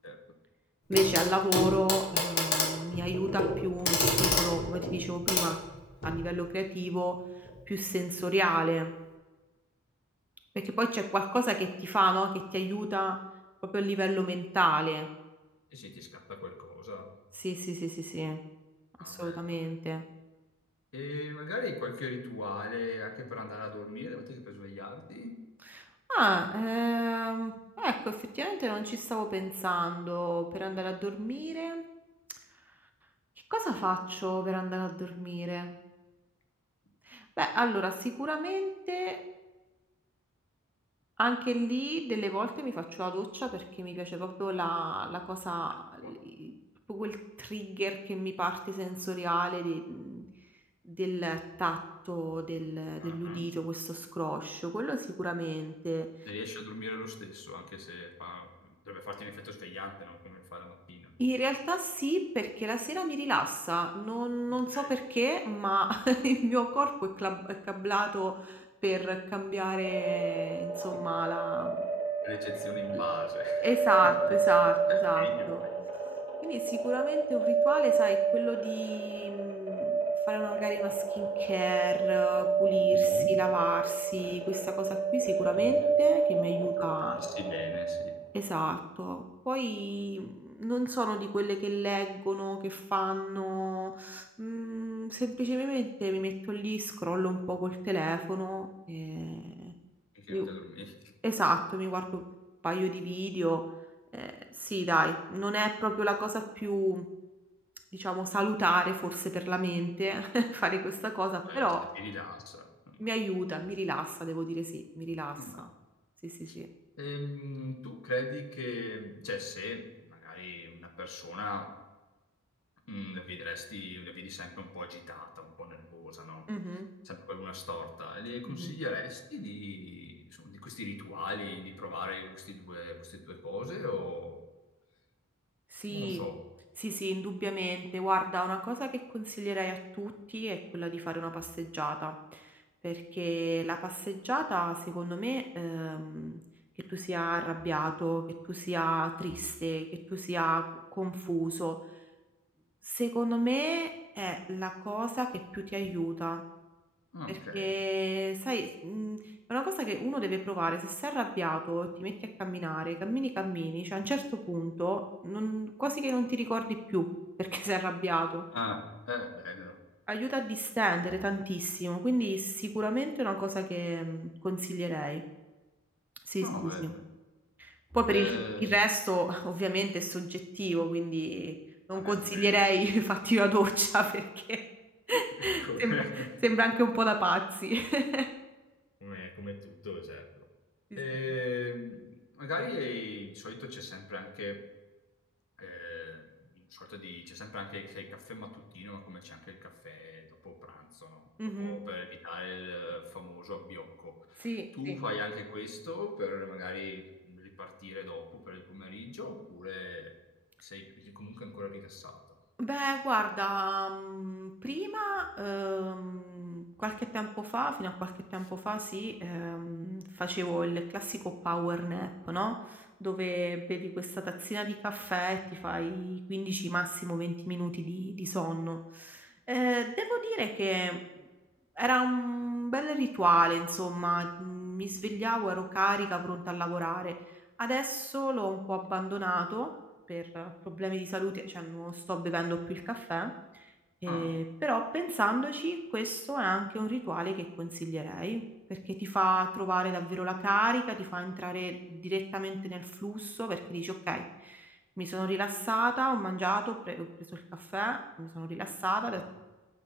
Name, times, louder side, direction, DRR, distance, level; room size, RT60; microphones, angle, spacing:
Clock, 0.9-1.3 1.5-6.2 7.4-7.5, left 2 dB, 50° left, 1.8 m, -29 dB
voice 1, 0.9-5.6 6.0-8.9 10.5-13.2 13.6-15.1 17.4-18.4 19.0-20.0 25.7-31.8 33.5-35.8 37.1-39.2 41.2-46.6 46.9-50.3 50.9-51.8 52.0-56.1 61.2-71.8 72.9-73.0 73.6-75.6 76.4-80.0 80.3-87.2 88.3-99.7 100.3-100.5 101.2-102.2 102.6-103.6 104.1-104.3 104.6-107.0 107.9-111.8 113.0-115.7 116.2-116.7 126.5-126.9 128.5-128.7 135.7-136.2 136.8-142.5 142.8-146.4 146.9-150.6 151.0-151.8 152.8-153.9 154.2-156.4 157.3-159.2 159.5-167.1 167.4-168.4 170.1-175.2 176.3-176.9 177.6-178.3 178.6-181.6 181.9-184.6 185.1-186.0 186.4-188.3 190.9-191.0 201.4-201.8 204.4-205.0 212.6-231.3 231.8-237.2 237.6-239.7 240.1-243.7 244.0-248.4 248.7-259.2, right 1 dB, 10° right, 6 dB, 0.5 m, -32 dB
voice 2, 15.7-17.1 19.0-19.7 20.9-25.4 45.7-46.1 53.0-53.5 56.3-61.1 64.5-64.9 70.9-71.0 72.2-73.7 74.3-74.4 74.9-75.9 82.9-83.3 85.5-85.8 86.8-88.2 100.1-100.9 111.5-111.7 111.9-113.0 115.4-115.6 116.5-116.6 117.0-121.7 122.9-126.5 127.0-134.4 135.9-136.4 157.1-157.7 168.5-168.8 169.1-169.8 176.4-177.0 178.1-178.7 181.9-182.6 185.4-186.3 189.0-190.4 191.0-194.6 195.6-196.3 196.5-201.2 201.6-210.1 210.6-212.2 218.4-218.5 244.1-244.3 259.1-259.2, left 3 dB, 70° left, 6 dB, 1.1 m, -40 dB
sound 1, 69.8-88.3, right 5 dB, 25° right, 2.0 m, -29 dB
8.8 x 4.1 x 7.0 m, 1.1 s
head